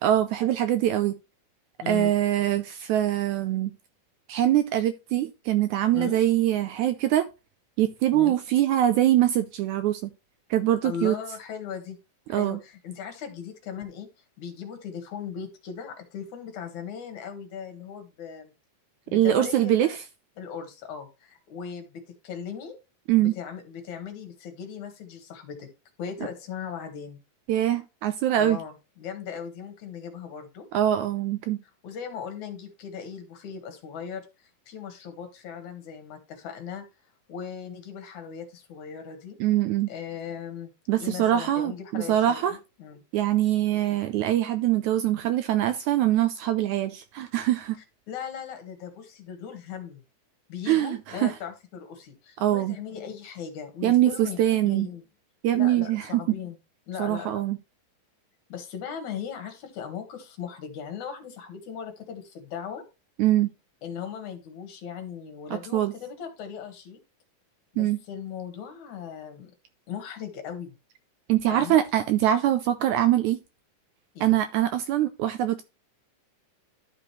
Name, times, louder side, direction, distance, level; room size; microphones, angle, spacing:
voice 1, 0.0-1.2 1.9-3.7 4.3-7.3 7.8-10.1 10.5-11.2 12.3-12.6 19.1-20.0 23.1-23.4 27.5-28.6 30.7-31.6 39.4-39.9 40.9-42.5 43.1-47.8 50.7-51.3 52.4-52.8 53.8-54.9 55.4-56.2 57.0-57.6 63.2-63.5 65.7-65.9 67.8-68.0 71.3-73.4 74.2-75.6, right 12 dB, 85° right, 1.8 m, -23 dB
voice 2, 1.8-2.2 5.9-6.2 8.1-8.4 10.8-12.0 12.3-14.1 14.4-18.5 19.1-20.0 20.4-22.8 23.2-25.7 26.0-27.2 28.4-30.6 31.8-36.8 37.3-39.4 39.9-40.7 41.0-43.0 48.1-50.0 50.5-55.0 55.5-56.6 56.9-57.4 58.5-62.8 63.8-67.0 67.7-69.5 69.9-70.7 71.5-71.8 74.1-74.4, left 7 dB, 65° left, 2.8 m, -38 dB
12.0 x 5.0 x 3.1 m
omnidirectional pair, 3.9 m